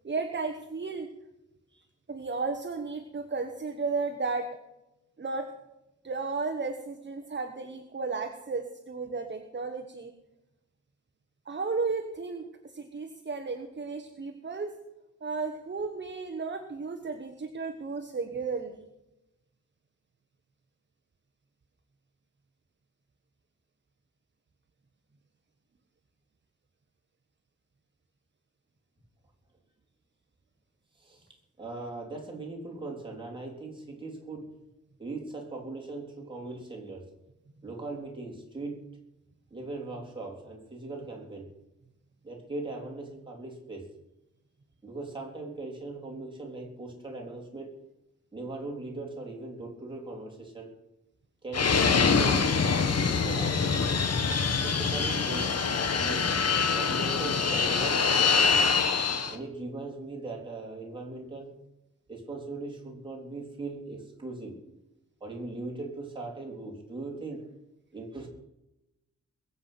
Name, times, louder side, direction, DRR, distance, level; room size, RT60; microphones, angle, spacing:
voice 1, 0.0-1.1 1.7-1.8 2.1-4.5 5.2-5.5 6.0-10.1 11.5-12.5 12.7-14.7 15.2-18.9, right 4 dB, 35° right, 5 dB, 1.3 m, -34 dB
voice 2, 31.6-34.5 35.0-37.1 37.6-38.8 39.5-41.5 42.2-43.9 44.8-47.8 48.3-50.7 51.4-54.0 54.6-56.3 56.8-58.6 59.3-61.5 62.1-64.8 65.2-67.4 67.9-68.3, right 2 dB, 15° right, -2 dB, 3.7 m, -39 dB
Fixed-wing aircraft airplane, 51.5-59.3, left 5 dB, 55° left, 1.3 m, -25 dB
21.5 x 8.2 x 5.9 m, 0.92 s
wide cardioid pair, 145°, 30 cm